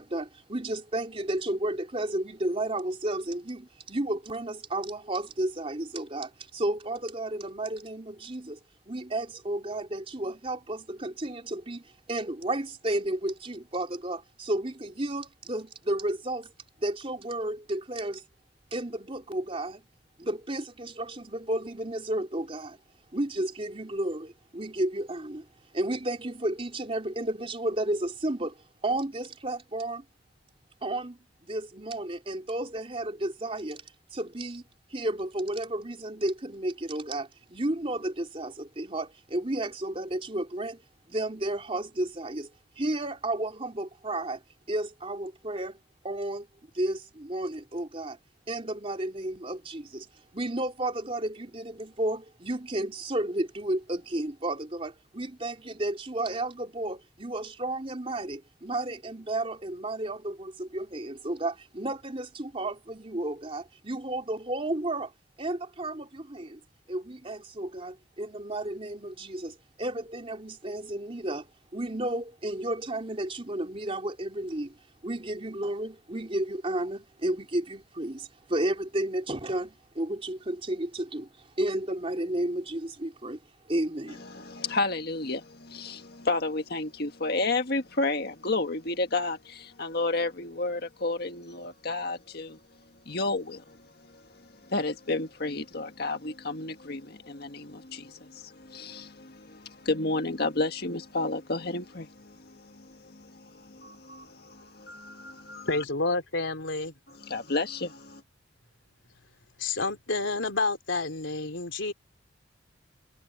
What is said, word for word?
done. We just thank you that your word declares that we delight ourselves in you. You will grant us our heart's desires, oh God. So, Father God, in the mighty name of Jesus, we ask, oh God, that you will help us to continue to be in right standing with you, Father God, so we can yield the, the results that your word declares in the book, oh God. The basic instructions before leaving this earth, oh God. We just give you glory. We give you honor. And we thank you for each and every individual that is assembled on this platform, on this morning, and those that had a desire to be here, but for whatever reason they couldn't make it, oh God. You know the desires of their heart, and we ask, oh God, that you will grant them their heart's desires. Hear our humble cry is our prayer on this morning, oh God, in the mighty name of Jesus. We know, Father God, if you did it before, you can certainly do it again, Father God. We thank you that you are El Gabor. You are strong and mighty, mighty in battle, and mighty are the works of your hands, oh God. Nothing is too hard for you, oh God. You hold the whole world in the palm of your hands. And we ask, oh God, in the mighty name of Jesus, everything that we stand in need of, we know in your timing that you're going to meet our every need. We give you glory, we give you honor, and we give you praise for everything that you've done and what you continue to do. In the mighty name of Jesus we pray. Amen. Hallelujah. Father, we thank you for every prayer. Glory be to God. And Lord, every word according, Lord God, to your will that has been prayed, Lord God. We come in agreement in the name of Jesus. Good morning. God bless you, Miss Paula. Go ahead and pray. Praise the Lord, family. God bless you. Something about that name, Jesus.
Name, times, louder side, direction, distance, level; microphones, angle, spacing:
voice 1, 0.0-8.6 8.9-16.5 16.8-18.2 18.7-19.8 20.2-22.8 23.1-25.5 25.7-28.6 28.8-30.0 30.8-31.2 31.5-33.8 34.1-40.8 41.1-42.5 42.8-44.4 44.7-45.8 46.0-46.5 46.7-48.2 48.5-50.1 50.3-65.1 65.4-66.6 66.9-74.8 75.0-83.4 83.7-84.2, right 1 dB, 30° right, 3.1 m, -32 dB
voice 2, 84.3-92.6 93.1-93.6 94.7-98.1 98.7-99.6 99.8-102.1 103.8-104.2 104.8-105.7 107.3-108.2, left 2 dB, 55° left, 1.7 m, -31 dB
voice 3, 105.6-106.9 109.6-111.9, left 3 dB, 80° left, 3.2 m, -29 dB
head